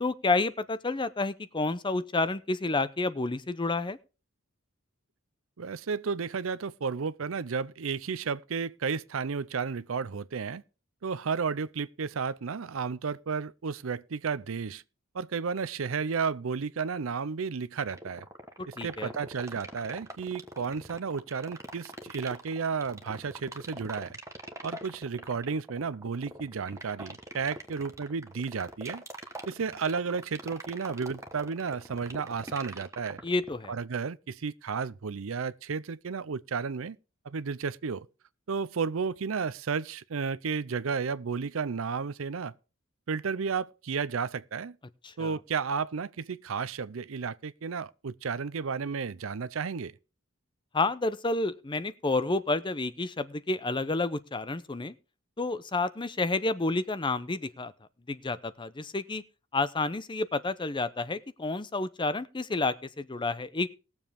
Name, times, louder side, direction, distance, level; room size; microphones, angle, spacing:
voice 1, 0.0-4.0 18.8-19.1 33.2-33.7 45.0-45.3 50.7-54.9 55.4-57.7 58.1-59.2 59.5-63.7, left 3 dB, 25° left, 0.6 m, -30 dB
voice 2, 5.6-10.6 11.0-14.8 15.1-18.3 18.7-24.2 24.6-29.0 29.5-33.2 33.7-37.0 37.2-38.1 38.5-42.5 43.1-44.8 45.2-49.9, right 5 dB, 70° right, 0.5 m, -33 dB
sound 1, 17.9-33.8, right 2 dB, 15° right, 1.1 m, -43 dB
19.5 x 7.2 x 3.5 m
head